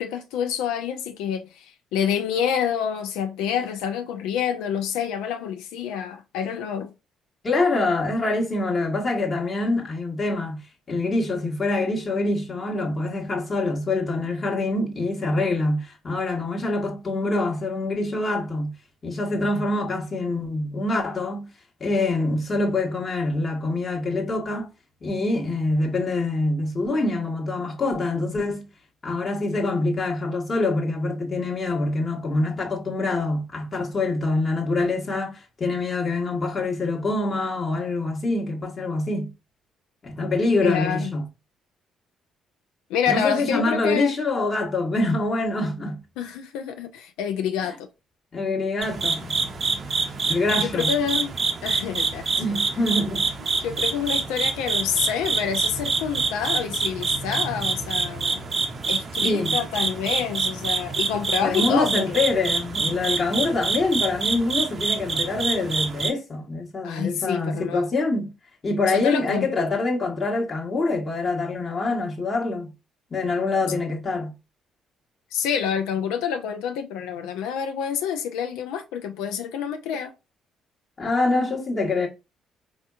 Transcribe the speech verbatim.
explicas tú eso a alguien sin que le dé miedo, se aterre, salga corriendo, no sé, llama a la policía? I don't know. Claro, es rarísimo. Lo que pasa es que también hay un tema. El grillo, si fuera grillo, grillo, lo podés dejar solo, suelto en el jardín y se arregla. Ahora, como ella lo acostumbró a ser un grillo gato y ya se transformó casi en un gato, eh, solo puede comer la comida que le toca y eh, depende de, de su dueña, como toda mascota. Entonces, ahora sí se complica dejarlo solo porque aparte tiene miedo, porque no, como no está acostumbrado a estar suelto en la naturaleza, tiene miedo que venga un pájaro y se lo coma o algo así, que pase algo así. Está en peligro el Claro. grillo. Mira, No la sé verdad si es que yo creo llamarlo que grillo o gato, pero bueno, el grigato. el grigato, el Yo creo grallo. que yo creo que es una historia que no sé, merece ser contada, visibilizada, o sea, Sí, escrita tal vez, o sea, y con que pruebas el y mundo todo, se porque, entere. Y lo del canguro también, para mí el mundo se tiene que enterar de, de- de eso, de esa, de ay, sí, esa pero no. situación. Y por ahí Siento lo hay que con, tratar de encontrar al canguro y poder darle una mano, ayudarlo. En algún lado tiene que estar. sí, lo del canguro te lo cuento a ti, pero la verdad me da vergüenza decirle a alguien más, porque puede ser que no me crea. Ah, no, yo sí te creo.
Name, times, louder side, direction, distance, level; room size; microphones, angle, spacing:
voice 1, 0.0-6.9 40.6-41.1 42.9-44.2 46.2-47.9 49.9-50.1 50.6-51.3 51.6-52.3 53.6-58.4 58.9-62.2 66.8-67.9 68.8-69.5 75.3-80.1, left 8 dB, 70° left, 0.4 m, -27 dB
voice 2, 7.4-10.6 10.9-18.7 19.0-21.5 21.8-24.7 25.0-28.7 29.0-39.3 40.0-41.2 43.1-46.0 48.3-49.3 50.2-50.9 52.4-53.3 59.2-59.6 61.4-68.3 68.6-72.7 73.1-74.3 81.0-82.1, left 2 dB, 40° left, 1.3 m, -25 dB
sound 1, 48.8-66.1, right 4 dB, 35° right, 0.7 m, -26 dB
4.3 x 2.6 x 2.3 m
figure-of-eight pair, 45°, 0 cm